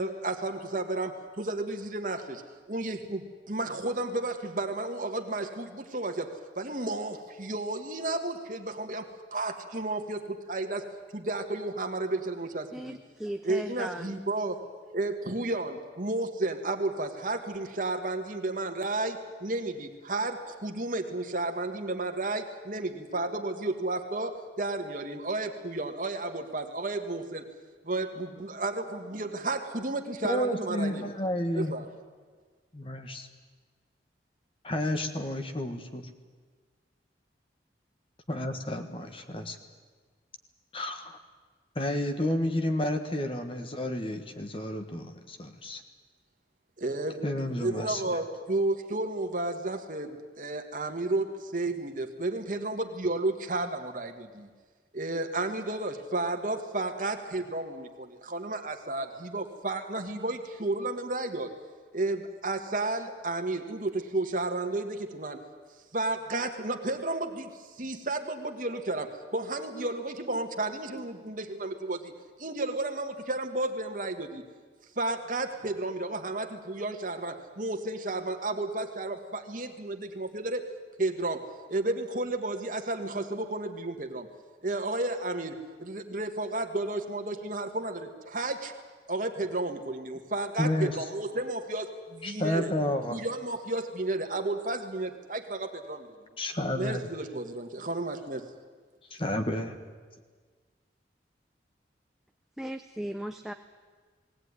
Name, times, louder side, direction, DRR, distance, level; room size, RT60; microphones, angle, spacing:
voice 1, 0.0-2.4 2.7-13.0 13.4-14.6 14.9-27.4 27.8-31.1 31.5-31.9 46.8-54.5 54.9-61.5 61.9-65.4 65.9-67.5 67.8-72.1 72.4-74.4 75.0-80.6 81.0-84.3 84.6-88.7 89.1-92.7 93.1-96.2 96.7-98.5, right 2 dB, 45° right, 5 dB, 1.8 m, -32 dB
voice 2, 12.7-14.2 102.6-103.5, right 1 dB, ahead, 6 dB, 0.6 m, -37 dB
voice 3, 30.2-31.7 32.7-33.3 34.6-36.1 38.3-39.6 40.7-41.2 41.7-45.8 47.2-48.0 90.6-91.0 92.2-93.2 96.4-97.0 99.1-99.8, left 1 dB, 30° left, 6 dB, 1.5 m, -31 dB
19.5 x 17.5 x 9.7 m, 1.5 s
head